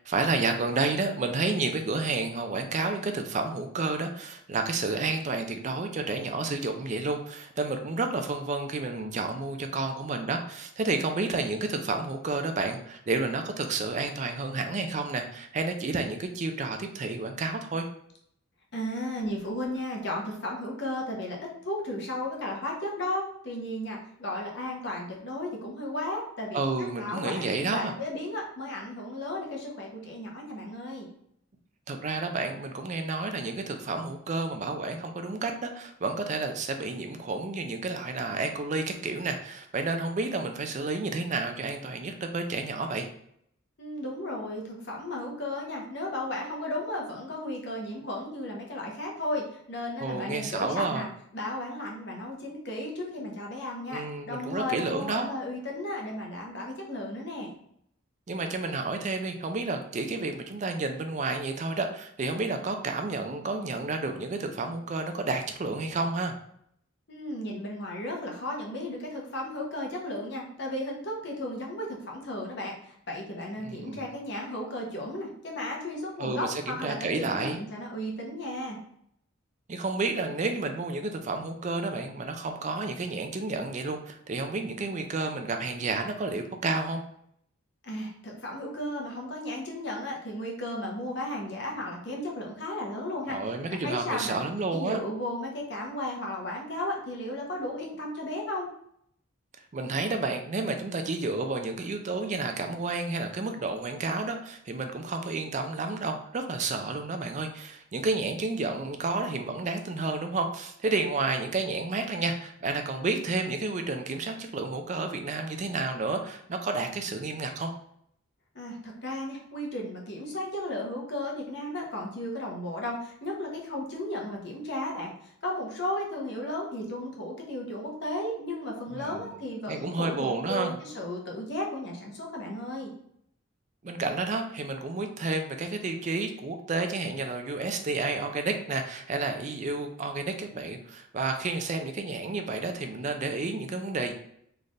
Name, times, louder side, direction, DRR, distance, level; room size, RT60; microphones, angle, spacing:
voice 1, 0.1-17.9 26.5-27.9 31.9-43.1 50.0-51.1 53.9-55.3 58.3-66.4 73.6-74.1 76.2-77.6 79.7-87.0 93.3-95.0 99.7-117.7 128.9-129.3 129.7-130.8 133.8-144.1, right 3 dB, 35° right, 6 dB, 0.4 m, -31 dB
voice 2, 18.7-26.6 27.0-31.1 43.8-51.1 51.3-57.5 67.1-78.8 87.8-93.4 93.7-94.4 94.7-98.7 118.5-125.1 125.4-132.9, left 1 dB, 60° left, -1 dB, 1.0 m, -34 dB
4.1 x 3.3 x 2.5 m, 0.70 s
head